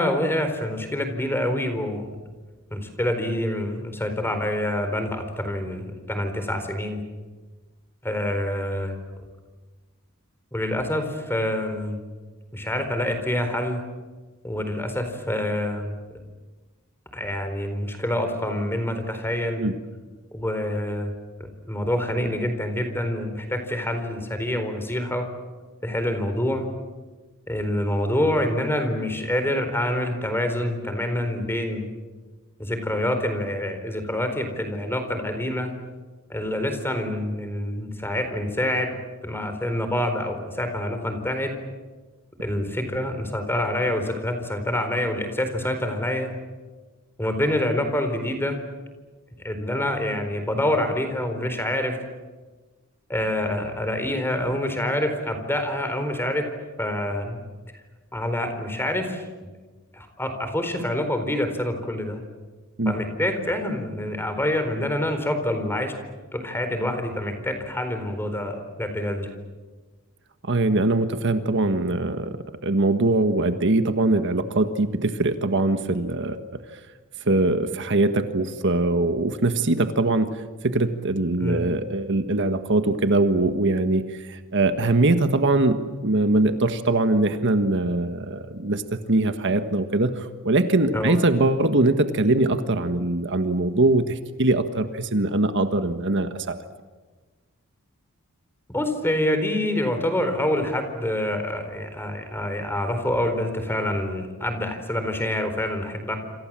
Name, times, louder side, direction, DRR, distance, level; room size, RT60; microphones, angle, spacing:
voice 1, 0.0-2.2 2.7-7.0 8.0-8.9 10.5-12.0 12.5-13.8 14.4-16.2 17.1-19.6 20.3-21.1 21.4-25.3 25.8-26.7 27.5-31.8 32.6-35.7 36.3-38.9 39.2-41.5 42.4-46.3 47.2-48.6 49.4-52.0 53.1-56.5 56.8-57.4 58.1-59.5 59.9-62.2 62.9-65.9 66.3-69.3 81.4-81.7 90.9-91.2 98.7-106.2, left 1 dB, 10° left, 7 dB, 4.3 m, -26 dB
voice 2, 70.4-72.3 72.6-76.4 77.3-96.6, right 2 dB, 60° right, 8 dB, 1.6 m, -22 dB
28.0 x 27.0 x 7.6 m, 1.3 s
head